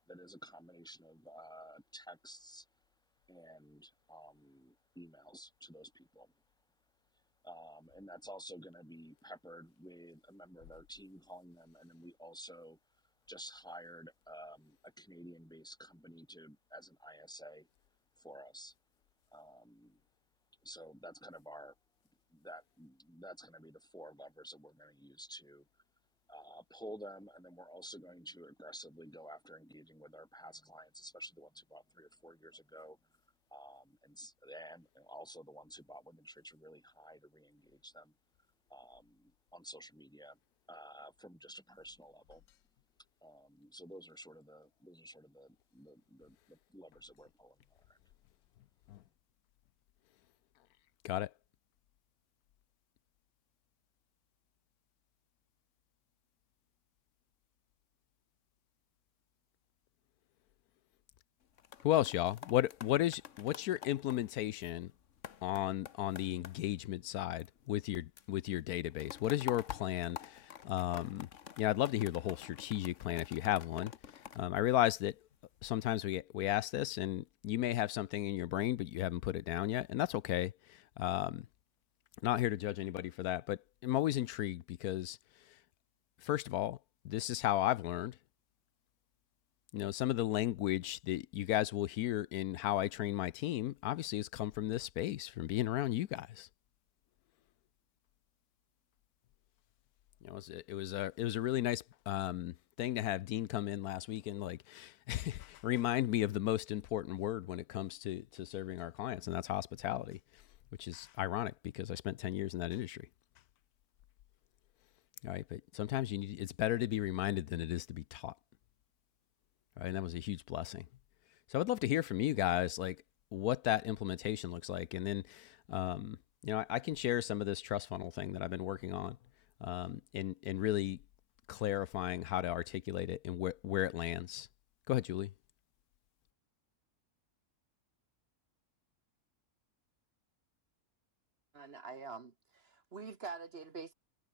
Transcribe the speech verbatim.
that is a combination of uh, texts and um, emails to those people. Um, and that's also going to be peppered with a member of our team calling them. And then we also just hired um, a Canadian-based company to as an I S A for us. Um, so that's kind of our that that's going to be the four levers that we're going to use to uh, pull them. And then we're also going to aggressively go after engaging with our past clients, especially the ones who bought three or four years ago. Um, and, and also the ones who bought when interest rates are really high to re-engage them um, on social media uh, from just a personal level. Um, so those are sort of the those are sort of the the, the, the levers that we're pulling on. Got it. Who else, y'all? What what is what's your implementation on on the engagement side with your with your database? What is your plan? Um, yeah, I'd love to hear the whole strategic plan if you have one. Um, I realize that sometimes we we ask this, and you may have something in your brain, but you haven't put it down yet, and that's okay. Um, not here to judge anybody for that, but I'm always intrigued because, first of all, this is how I've learned. You know, some of the language that you guys will hear in how I train my team, obviously has come from this space, from being around you guys. You know, it was a, it was a, it was a really nice um, thing to have Dean come in last week and like remind me of the most important word when it comes to, to serving our clients. And that's hospitality, which is ironic because I spent ten years in that industry. All right. But sometimes you need, it's better to be reminded than it is to be taught. Right, and that was a huge blessing. So I'd love to hear from you guys, like what that implementation looks like. And then, um, you know, I, I can share some of this trust funnel thing that I've been working on um, and, and really clarifying how to articulate it and wh- where it lands. Go ahead, Julie. And I, um, we've got a database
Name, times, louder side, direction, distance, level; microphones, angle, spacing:
voice 1, 0.0-2.7 3.3-6.3 7.4-12.8 13.3-17.7 18.2-18.7 19.3-20.0 20.6-21.7 22.3-25.7 26.3-33.0 33.5-38.1 38.7-40.4 40.7-42.4 43.2-47.6 47.9-48.0, equal, 5° left, 5.7 m, -52 dB
sound 1, 61.4-67.9 68.2-75.4 75.9-76.2, left 8 dB, 55° left, 1.3 m, -50 dB
voice 2, 61.8-64.9 65.4-71.3 71.6-73.9 74.4-75.1 75.6-80.5 81.0-81.5 82.2-85.2 86.2-86.8 87.0-88.1 89.7-96.5 100.2-110.2 110.8-113.1 115.2-118.3 119.8-120.8 121.5-123.0 123.3-126.2 126.4-129.2 129.6-131.0 131.5-134.5 134.9-135.3, left 13 dB, 80° left, 1.2 m, -35 dB
voice 3, 141.5-143.9, right 4 dB, 45° right, 1.5 m, -46 dB
omnidirectional pair, 1.6 m